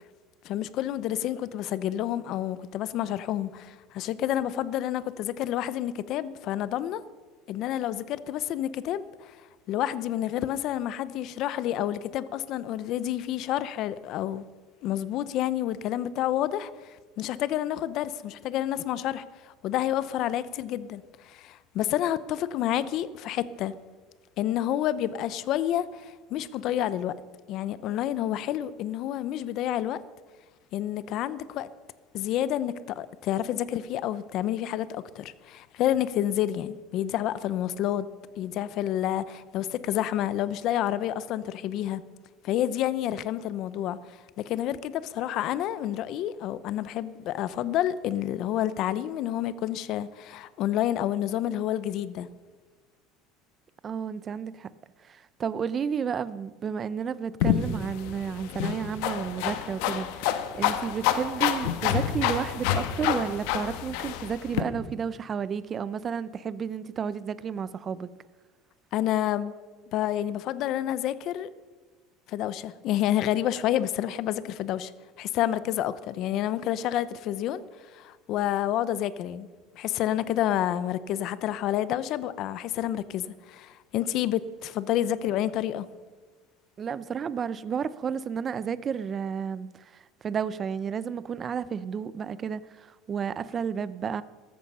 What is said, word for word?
فمش كل المدرسين كنت بسجل لهم او كنت بسمع شرحهم. عشان كده انا بفضل ان انا كنت اذاكر لوحدي من الكتاب، فانا ضامنه ان انا لو ذاكرت بس من الكتاب لوحدي من غير مثلا ما حد يشرح لي، او الكتاب اصلا اوريدي فيه شرح او مظبوط يعني والكلام بتاعه واضح، مش هحتاج ان انا اخد درس، مش هحتاج ان انا اسمع شرح، وده هيوفر عليا كتير جدا. بس انا هتفق معاكي في حته ان هو بيبقى شويه مش مضيع للوقت. يعني الاونلاين هو حلو ان هو مش بيضيع الوقت، انك عندك وقت زياده انك تعرفي تذاكري فيه او تعملي فيه حاجات اكتر غير انك تنزلي. يعني بيضيع بقى في المواصلات، يضيع في لو السكه زحمه، لو مش لاقيه عربيه اصلا تروحي بيها، فهي دي يعني رخامه الموضوع. لكن غير كده بصراحه انا من رايي او انا بحب افضل اللي هو التعليم ان هو ما يكونش اونلاين او النظام اللي هو الجديد ده. اه انت عندك حق. طب قوليلي بقى، بما اننا بنتكلم عن عن ثانويه عامه والمذاكره وكده، انت بتحبي تذاكري لوحدك اكتر ولا بتعرفي ممكن تذاكري بقى لو في دوشه حواليكي، او مثلا تحبي ان انت تقعدي تذاكري مع صحابك؟ انا ب... يعني بفضل ان انا اذاكر في دوشه. يعني غريبه شويه بس انا بحب اذاكر في دوشه، بحسها مركزه اكتر. يعني انا ممكن اشغل التلفزيون واقعد اذاكر، يعني بحس ان انا كده مركزه، حتى لو حواليا دوشه ببقى بحس ان انا مركزه. انتي بتفضلي تذاكري بأي طريقه؟ لا بصراحه بعرف بعرف خالص ان انا اذاكر في دوشه. يعني لازم اكون قاعده في هدوء بقى كده وقافله الباب بقى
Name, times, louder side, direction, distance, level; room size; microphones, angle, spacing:
voice 1, 0.4-7.0 7.5-9.4 9.7-14.4 14.8-23.7 24.4-27.1 27.5-30.0 30.7-31.7 32.1-38.1 38.4-42.0 42.4-52.3 68.9-69.5 69.9-71.5 72.3-74.9 75.2-77.6 77.9-79.5 79.7-85.9, left 12 dB, 50° left, 0.6 m, -29 dB
voice 2, 53.8-54.7 55.1-68.1 86.8-89.7 90.2-94.2, right 7 dB, 25° right, 0.5 m, -32 dB
sound 1, 57.4-64.6, left 10 dB, 75° left, 1.2 m, -28 dB
14.0 x 14.0 x 5.6 m
cardioid pair, 150°, 0 cm